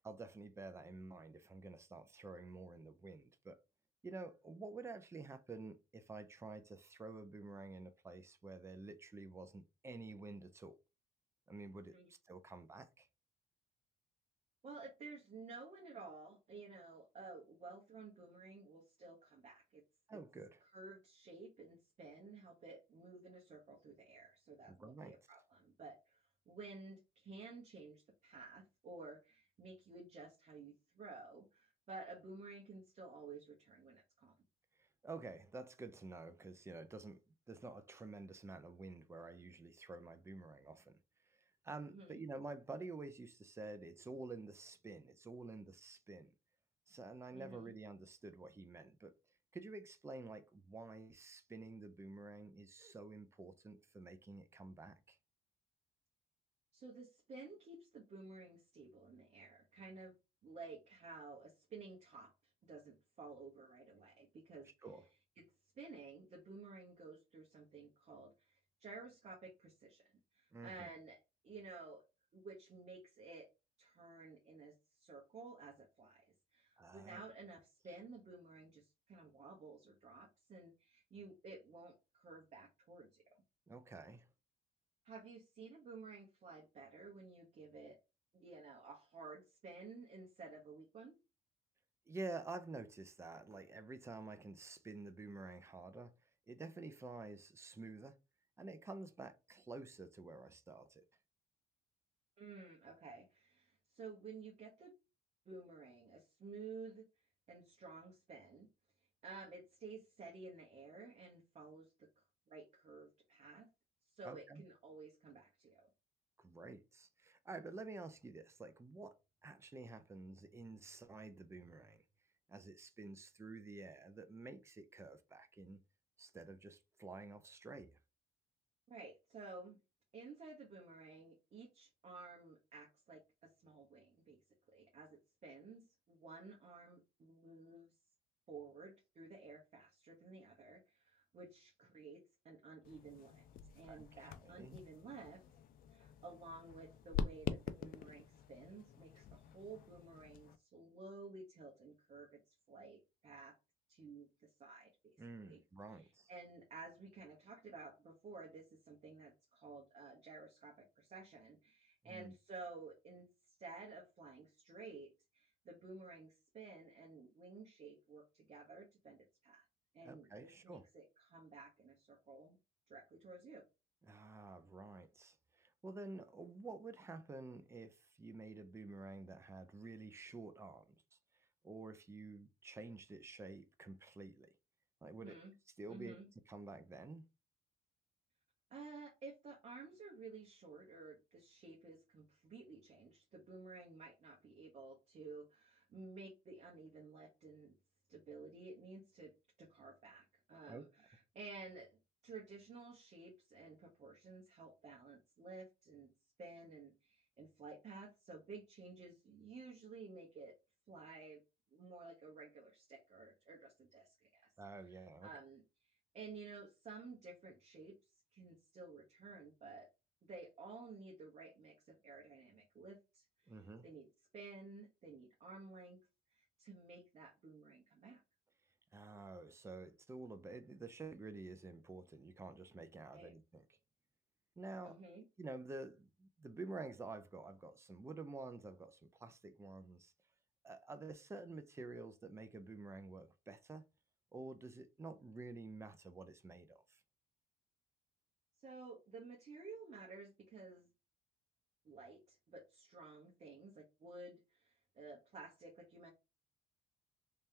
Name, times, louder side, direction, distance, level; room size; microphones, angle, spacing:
voice 1, 0.0-3.6 4.0-10.8 11.5-13.1 20.1-20.6 24.7-25.1 34.8-40.9 41.3-46.3 46.9-49.1 49.5-55.2 64.8-65.0 70.5-70.9 76.8-77.2 77.9-78.0 83.7-84.3 92.1-98.2 98.6-101.1 114.2-114.6 116.4-122.0 122.5-125.8 126.2-128.0 143.9-144.7 155.2-156.3 162.0-162.3 170.0-170.8 174.1-184.5 185.0-185.4 185.8-186.2 186.5-187.3 200.7-200.8 214.6-215.3 223.5-223.9 228.9-233.7 234.6-235.0 235.4-240.1 240.6-243.8 244.3-247.0, right 3 dB, 15° right, 0.5 m, -51 dB
voice 2, 14.6-19.8 20.1-20.2 20.7-34.3 41.9-42.2 47.3-47.7 56.7-60.1 60.4-62.3 62.7-64.7 65.4-65.5 65.7-71.2 71.4-72.0 72.3-73.5 73.8-83.2 85.0-88.0 88.3-91.2 102.4-104.9 105.5-107.0 107.5-108.7 109.2-112.2 112.5-113.7 114.1-115.9 128.9-129.8 130.1-134.4 134.7-137.9 138.5-142.2 142.4-145.4 145.9-152.4 152.7-153.6 153.9-154.3 154.6-155.2 155.4-155.6 156.0-163.3 163.6-169.6 169.9-172.6 172.9-173.6 185.2-185.5 185.9-186.3 188.7-197.8 198.1-199.3 199.6-206.1 206.4-210.5 210.9-211.4 211.7-214.5 214.9-219.9 220.2-223.5 223.8-224.1 224.3-226.0 226.3-228.2 233.1-233.3 234.8-235.2 248.6-250.9 251.8-256.1, right 3 dB, 40° right, 1.1 m, -54 dB
sound 1, 142.8-150.6, left 7 dB, 60° left, 0.4 m, -46 dB
3.3 x 2.9 x 3.3 m
cardioid pair, 110°, 17 cm